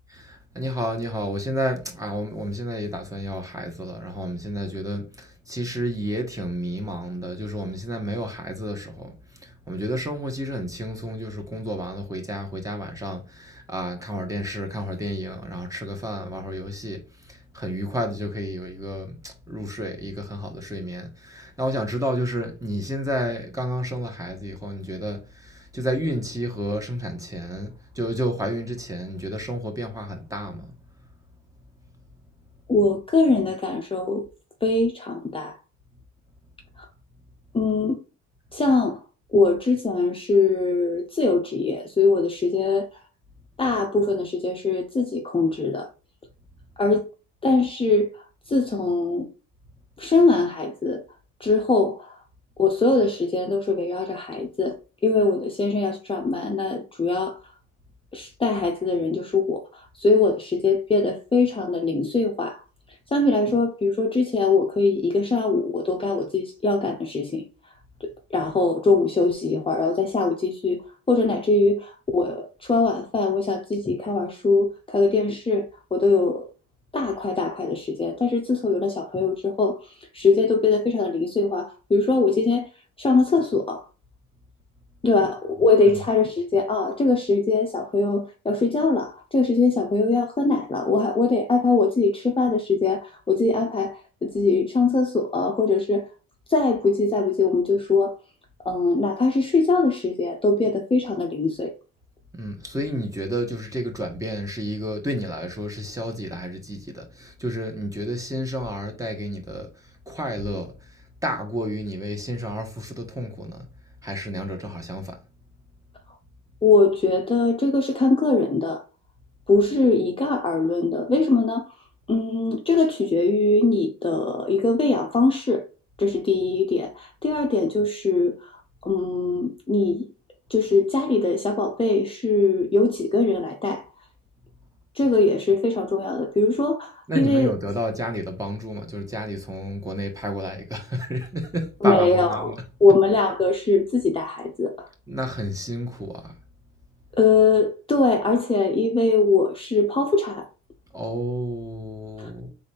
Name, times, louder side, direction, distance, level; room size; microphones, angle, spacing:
voice 1, 0.1-9.1 9.4-17.0 17.3-30.7 85.2-85.3 85.6-86.0 102.3-109.7 110.1-110.7 111.2-113.7 114.0-115.2 137.1-142.6 145.1-146.4 150.9-152.5, equal, 10° right, 1.4 m, -30 dB
voice 2, 32.7-34.2 34.6-35.6 37.5-38.0 38.5-39.0 39.3-42.9 43.6-45.9 46.8-47.0 47.4-49.3 50.0-51.0 51.4-52.2 52.6-54.8 55.0-57.4 58.1-62.6 63.1-67.5 68.0-70.8 71.1-75.7 75.9-76.5 76.9-82.7 83.0-83.8 85.0-96.1 96.5-98.1 98.6-101.7 116.6-118.8 119.5-121.7 122.1-125.7 126.0-130.1 130.5-133.9 134.9-137.5 141.8-142.6 142.8-144.9 147.1-150.5 152.2-152.3, left 3 dB, 20° left, 0.7 m, -22 dB
4.0 x 3.8 x 3.4 m
cardioid pair, 90°, 30 cm